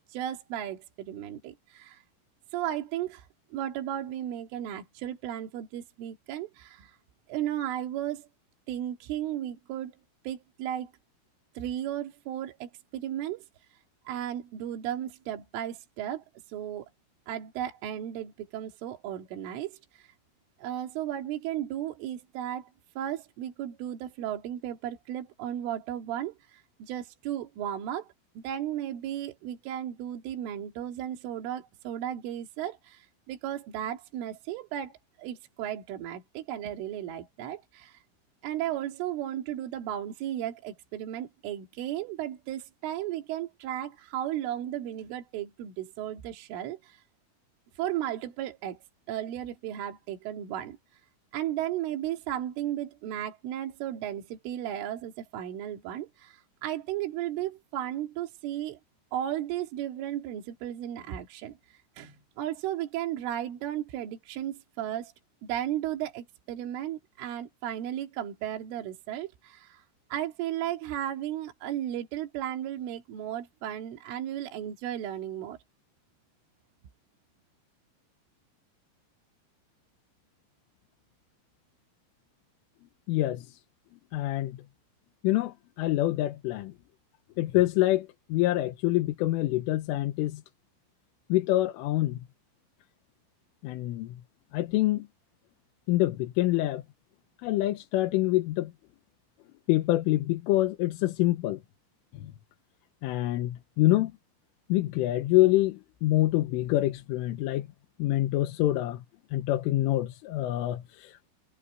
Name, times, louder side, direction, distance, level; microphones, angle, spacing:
voice 1, 0.1-2.0 2.5-3.3 3.5-7.0 7.3-8.3 8.7-10.0 10.2-10.9 11.6-13.4 14.1-16.9 17.3-20.1 20.6-22.7 23.0-28.1 28.4-38.0 38.4-47.0 47.8-48.8 49.1-50.8 51.3-58.8 59.1-65.1 65.5-69.8 70.1-75.6, right 11 dB, 75° right, 4.8 m, -35 dB
voice 2, 83.1-83.6 84.1-84.6 85.2-86.7 87.4-90.4 91.3-92.3 93.6-94.2 94.5-95.1 95.9-96.8 97.4-98.7 99.7-101.6 102.1-102.2 103.0-104.1 104.7-107.7 108.0-109.0 109.3-111.3, left 16 dB, 80° left, 3.7 m, -26 dB
omnidirectional pair, 5.8 m